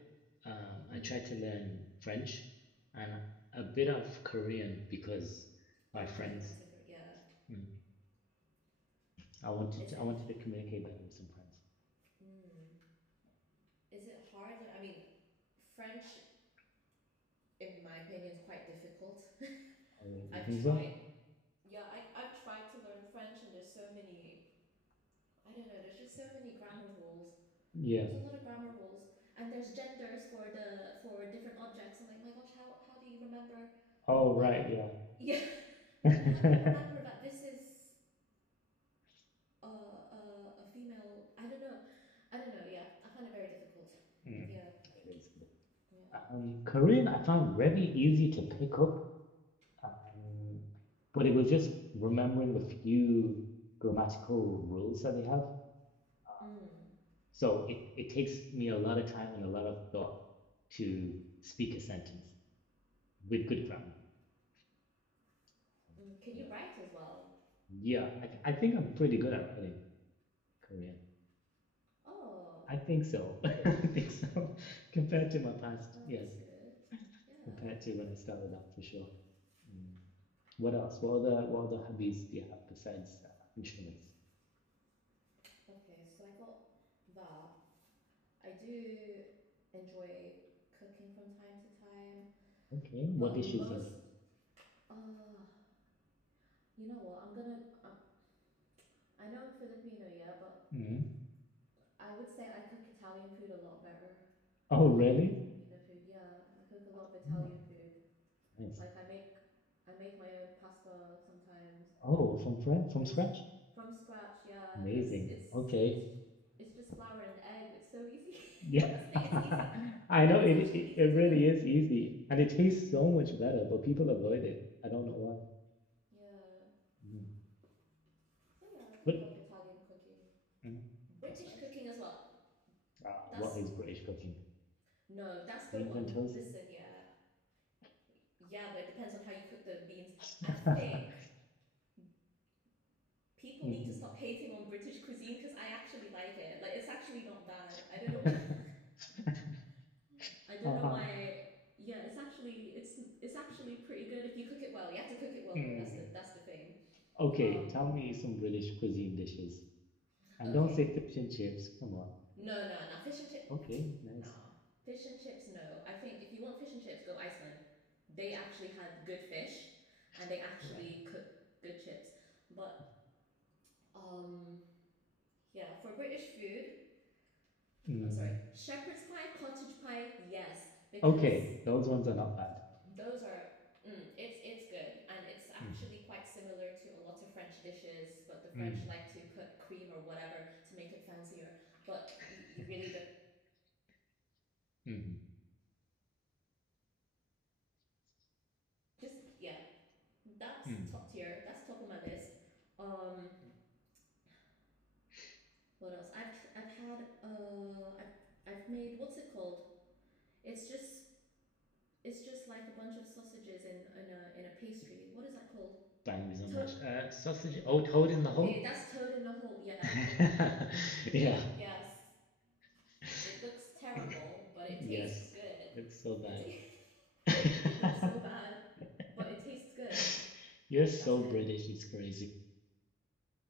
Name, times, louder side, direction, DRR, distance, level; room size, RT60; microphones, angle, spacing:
voice 1, 0.4-2.4 2.9-3.2 3.5-5.4 5.9-6.4 7.5-7.7 9.4-10.2 10.4-11.1 20.0-20.8 27.7-28.1 34.1-34.9 36.0-36.8 44.2-44.5 45.0-45.4 46.1-48.9 49.8-50.7 51.1-53.3 53.8-55.5 56.3-56.5 57.3-57.6 58.0-60.1 60.7-61.1 61.4-62.2 63.2-63.9 67.7-68.1 68.4-69.8 70.7-71.0 72.7-75.8 76.0-76.3 76.9-77.1 77.5-79.1 79.7-80.0 80.6-82.6 82.8-83.1 83.6-83.9 92.7-93.8 100.7-101.1 104.7-105.3 107.2-107.5 108.6-108.7 112.0-113.3 114.8-116.0 118.6-118.9 119.3-124.5 124.8-125.4 127.0-127.3 129.1-129.2 130.6-130.8 133.0-134.3 135.7-136.3 140.2-140.8 143.6-144.0 148.1-148.4 149.0-149.6 150.2-150.3 150.6-151.0 155.5-156.0 157.2-159.5 160.4-160.7 161.2-162.1 163.5-164.2 177.9-178.3 181.0-182.5 185.6-185.7 188.5-188.8 192.6-192.7 194.9-195.2 200.7-200.9 205.1-205.3 216.1-218.5 219.8-221.5 223.0-223.4 223.9-224.1 224.8-225.1 225.8-226.4 227.3-228.1 229.9-230.2 230.7-232.3, left 2 dB, 45° left, 4 dB, 0.6 m, -33 dB
voice 2, 5.9-7.2 9.8-10.1 12.2-12.7 13.9-15.0 15.8-16.2 17.6-19.1 19.4-19.6 20.3-20.9 21.6-24.4 25.4-27.2 28.0-29.0 29.4-33.7 34.3-34.5 35.2-35.8 36.0-37.6 39.6-42.0 42.3-44.0 44.5-44.7 45.9-46.4 56.4-56.9 66.0-67.3 72.0-72.7 75.9-76.7 77.3-77.8 85.9-86.5 87.1-87.5 88.4-89.2 89.7-90.3 90.8-91.6 91.8-92.2 93.2-93.8 94.9-95.4 96.8-97.9 99.2-100.6 102.0-104.2 104.8-105.0 105.7-107.9 108.8-109.2 109.9-111.8 113.0-113.1 113.8-115.4 116.6-119.7 120.4-121.3 126.1-126.7 128.6-130.3 131.1-132.2 133.3-133.5 135.1-137.0 138.4-140.1 140.4-141.0 142.0-142.1 143.4-148.4 150.1-150.2 150.5-151.4 151.8-156.7 157.4-157.9 160.4-160.8 162.4-163.5 164.1-164.5 164.9-167.6 168.2-169.7 170.2-171.2 171.6-172.0 172.5-172.8 173.9-174.6 175.5-176.7 178.0-180.6 180.9-181.3 182.8-183.5 183.8-191.5 191.9-193.0 199.0-199.1 199.4-199.6 200.2-200.6 200.9-202.2 202.8-203.3 205.8-208.1 208.5-209.6 210.4-211.0 212.0-215.7 216.5-216.7 217.4-217.6 218.3-220.0 221.5-221.9 223.2-226.9 227.7-228.6 229.2-230.1 231.0-231.4, equal, 35° right, -6 dB, 1.0 m, -49 dB
10.0 x 4.3 x 2.3 m, 1.1 s
head